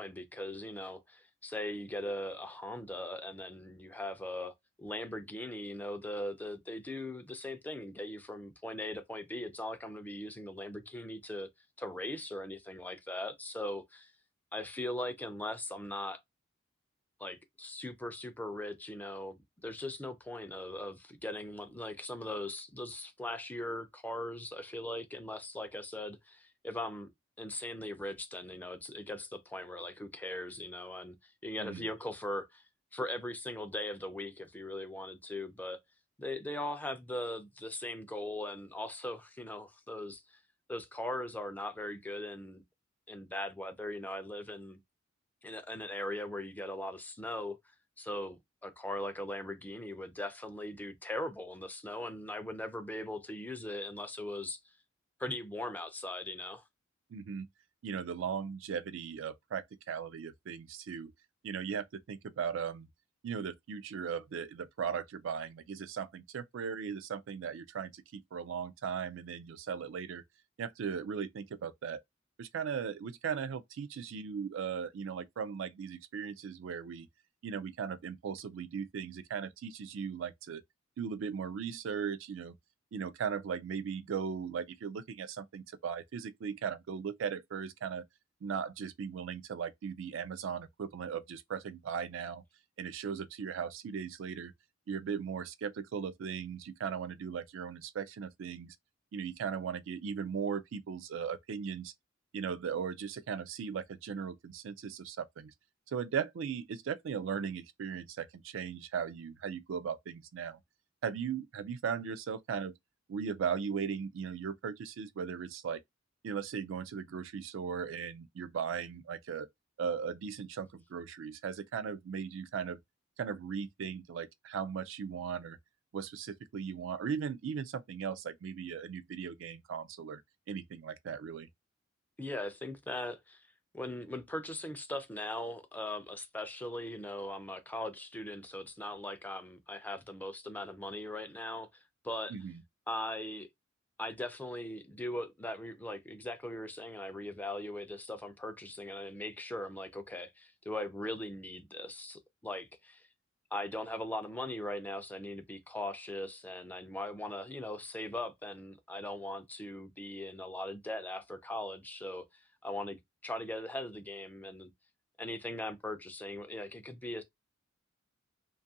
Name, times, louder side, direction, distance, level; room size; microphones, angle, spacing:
voice 1, 0.0-11.5 11.8-14.1 14.5-16.2 17.2-27.1 27.4-32.6 32.9-35.8 36.2-40.4 40.7-42.6 43.1-44.8 45.4-47.6 48.0-54.6 55.2-56.6 132.2-133.5 133.7-141.7 142.0-142.4 142.9-143.5 144.0-153.1 153.5-164.7 165.2-167.2, left 1 dB, 10° left, 0.3 m, -40 dB
voice 2, 57.1-57.5 57.8-61.1 61.4-62.9 63.2-70.2 70.6-72.0 72.4-77.1 77.4-80.6 81.0-82.5 82.9-88.0 88.4-92.4 92.8-94.5 94.9-98.8 99.1-101.9 102.3-105.5 105.9-110.6 111.0-112.7 113.1-115.8 116.2-119.5 119.8-122.8 123.2-125.6 125.9-130.2 130.5-131.5 142.3-142.6, right 7 dB, 70° right, 0.4 m, -38 dB
2.5 x 2.4 x 2.7 m
head